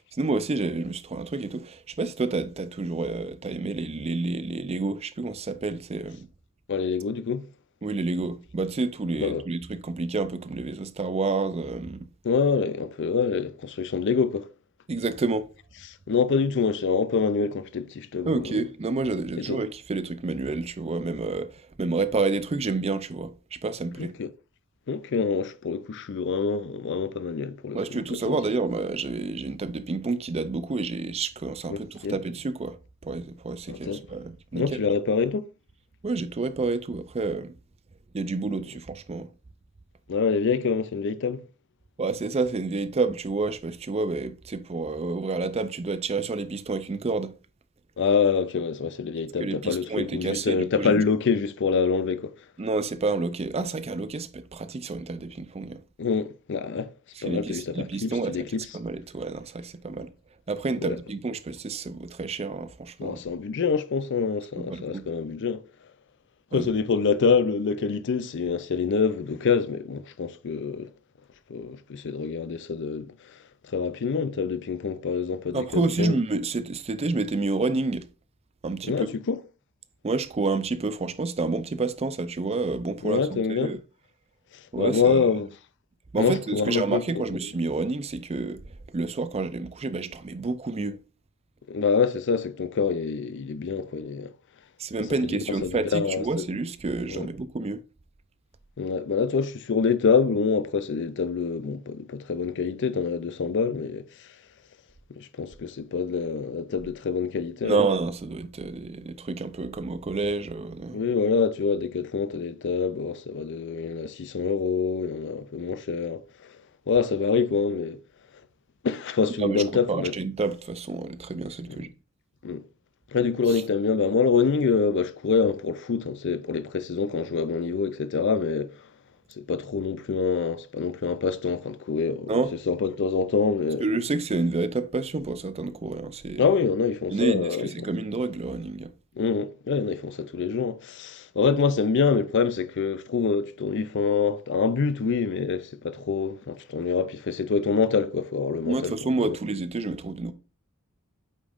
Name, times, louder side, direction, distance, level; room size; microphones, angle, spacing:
voice 1, 0.1-6.3 7.8-12.1 14.9-15.5 18.3-24.1 27.7-32.8 33.0-34.8 36.0-37.5 38.1-39.3 42.0-47.3 49.4-51.0 52.6-55.8 57.2-60.1 60.5-63.2 64.5-65.0 66.5-66.7 75.5-78.1 78.6-79.1 80.0-83.8 84.7-85.2 86.1-91.0 94.8-97.8 107.6-111.0 119.4-121.9 132.3-132.5 133.8-136.4 137.1-138.9 148.7-150.3, right 3 dB, 30° right, 0.4 m, -29 dB
voice 2, 6.7-7.5 9.2-9.4 12.2-14.5 16.1-18.5 19.4-19.6 24.0-24.3 24.9-27.8 28.3-28.4 31.7-32.2 33.7-34.0 34.5-35.5 40.1-41.4 48.0-52.3 56.0-56.9 57.2-58.6 60.8-61.0 63.0-65.6 66.5-70.9 71.5-73.1 73.7-76.2 78.8-79.4 83.0-83.7 84.8-85.5 86.2-87.2 91.7-94.3 95.0-96.5 97.1-97.3 98.8-104.1 105.2-107.8 110.9-116.5 116.9-118.0 118.8-120.1 121.7-121.8 122.4-122.6 123.1-128.7 129.4-132.3 132.7-133.8 136.4-137.9 139.2-148.9 149.2-149.4, left 5 dB, 55° left, 0.4 m, -26 dB
8.4 x 5.2 x 2.5 m
head